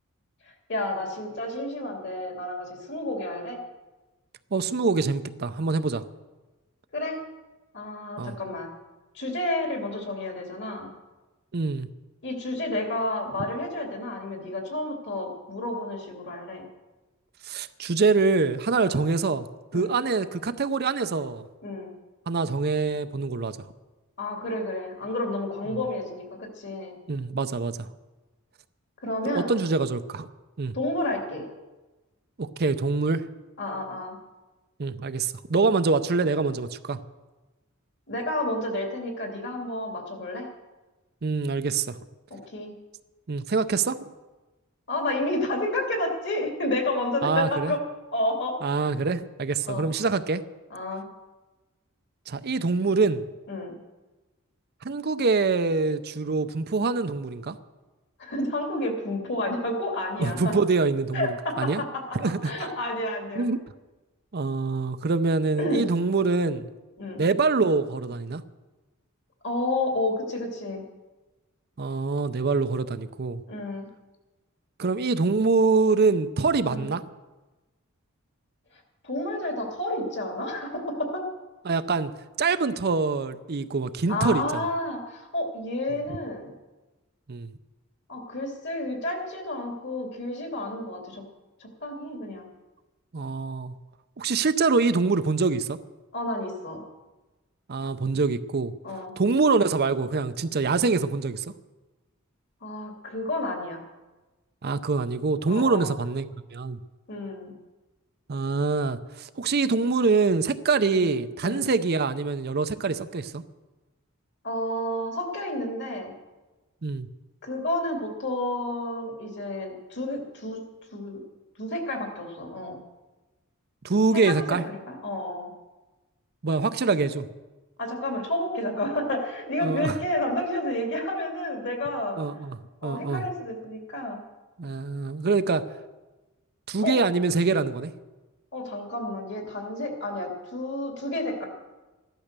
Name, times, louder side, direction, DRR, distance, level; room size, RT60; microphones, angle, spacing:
voice 1, 0.7-3.6 6.9-7.2 7.7-8.7 9.1-10.9 12.2-16.7 18.8-19.0 19.7-20.0 21.6-21.9 24.2-26.9 29.0-29.5 30.7-31.5 33.6-34.2 38.1-40.5 42.3-42.7 44.9-47.8 48.1-48.6 49.6-49.9 50.7-51.1 53.5-53.7 58.2-60.5 61.1-62.0 62.4-63.5 65.6-65.9 67.0-67.2 69.4-70.8 73.5-73.9 76.6-76.9 79.0-81.2 84.1-86.5 88.1-91.2 91.6-92.5 96.1-96.8 98.8-99.1 102.6-103.8 105.5-105.9 107.1-107.5 110.9-111.1 111.4-111.7 114.4-116.1 117.4-120.6 120.9-121.2 121.6-122.8 124.1-124.3 124.6-125.5 127.8-132.2 132.8-134.2 136.8-136.9 138.5-141.5, left 1 dB, 55° left, 3 dB, 2.7 m, -30 dB
voice 2, 4.5-6.0 8.2-8.3 11.5-11.9 17.4-19.5 19.7-21.5 22.3-23.6 27.1-27.9 29.3-30.3 30.6-30.7 32.4-33.2 34.8-37.0 41.2-42.0 43.3-44.0 47.2-47.7 48.6-50.4 52.3-53.2 54.8-57.6 60.2-61.8 62.1-62.7 63.4-63.6 64.3-66.7 67.2-68.4 71.8-73.4 74.8-77.0 81.7-82.1 82.4-84.6 86.1-86.2 87.3-87.5 93.1-93.7 94.2-95.8 97.7-98.7 99.2-101.5 104.6-106.3 106.5-106.8 108.3-113.4 116.8-117.1 123.8-124.6 126.4-127.3 129.6-129.9 132.2-132.6 132.8-133.2 134.6-135.7 136.7-137.9, right 4 dB, 45° right, 11 dB, 0.6 m, -25 dB
14.5 x 12.0 x 6.7 m, 1.2 s
head